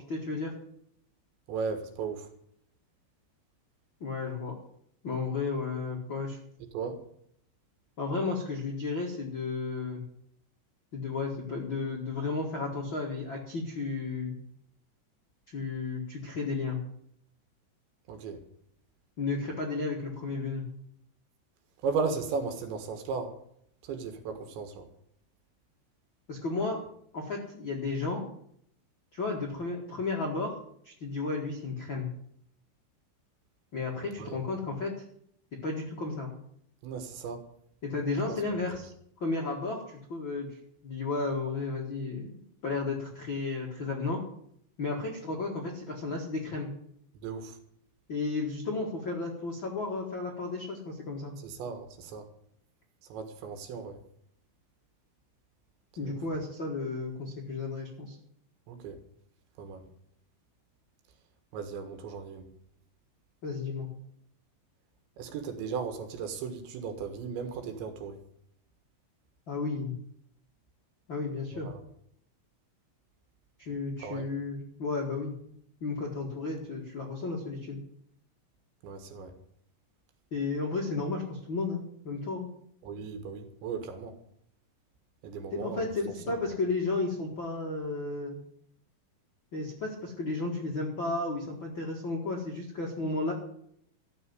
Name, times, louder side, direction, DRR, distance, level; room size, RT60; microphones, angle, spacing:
voice 1, 0.1-0.5 4.0-4.5 5.0-6.4 8.0-10.0 10.9-14.3 15.5-16.8 19.2-20.6 26.3-26.8 27.1-28.2 29.1-30.6 30.8-32.1 33.7-35.0 35.6-36.3 37.8-38.9 39.2-40.5 40.8-44.2 44.8-46.7 48.1-51.3 56.0-58.1 63.4-63.9 69.5-69.9 71.1-71.7 73.6-75.3 75.8-77.8 80.3-82.5 85.5-88.4 89.5-93.3, left 3 dB, 50° left, -1 dB, 1.4 m, -33 dB
voice 2, 1.5-2.3 6.7-7.0 18.1-18.4 21.8-23.4 23.8-24.9 34.2-34.4 36.8-37.4 38.3-38.4 47.2-47.6 51.4-52.3 53.1-54.0 56.0-56.2 58.7-59.0 59.6-59.9 61.5-62.5 65.2-68.2 71.5-71.8 74.0-74.3 78.8-79.3 82.8-84.2 85.2-85.9 86.3-86.4, right 5 dB, 75° right, 7 dB, 3.8 m, -36 dB
13.5 x 6.8 x 9.5 m, 0.69 s
omnidirectional pair, 5.4 m